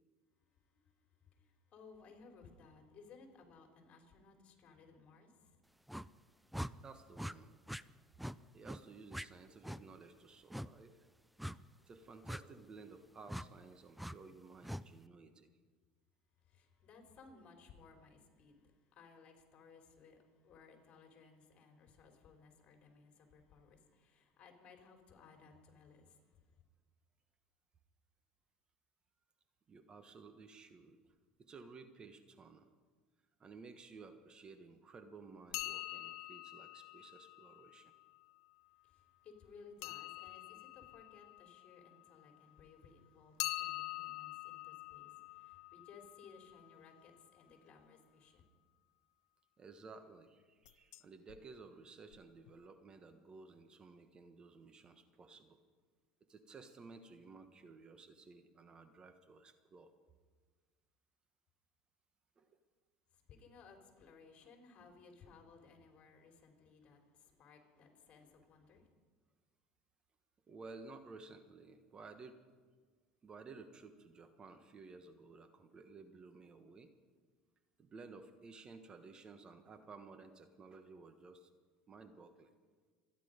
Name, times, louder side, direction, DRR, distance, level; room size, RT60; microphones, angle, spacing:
voice 1, 0.4-5.6 16.4-26.6 38.8-48.5 63.1-68.9, left 5 dB, 45° left, 3 dB, 3.7 m, -61 dB
Whooshes (mouth) (fast), 5.9-6.1 6.5-6.7 7.2-7.3 7.7-7.8 8.2-8.4 8.6-8.8 9.1-9.3 9.6-9.8 10.5-10.7 11.4-11.6 12.3-12.4 13.3-13.5 14.0-14.2 14.6-14.8, equal, ahead, 0.4 m, -42 dB
voice 2, 6.8-7.5 8.5-11.1 11.9-15.5 29.7-31.1 31.4-32.7 33.4-37.9 49.6-55.6 56.3-59.9 62.4-62.6 70.5-72.4 73.2-76.9 77.8-81.5 81.9-82.5, right 4 dB, 30° right, 8 dB, 1.3 m, -55 dB
sound 1, 35.5-38.2 39.8-42.5 43.4-47.2 50.7-51.0 51.3-51.4 52.1-52.2 52.5-52.6, left 18 dB, 80° left, 0.4 m, -46 dB
26.5 x 10.5 x 5.2 m, 1.5 s
supercardioid pair, 95°, 3 cm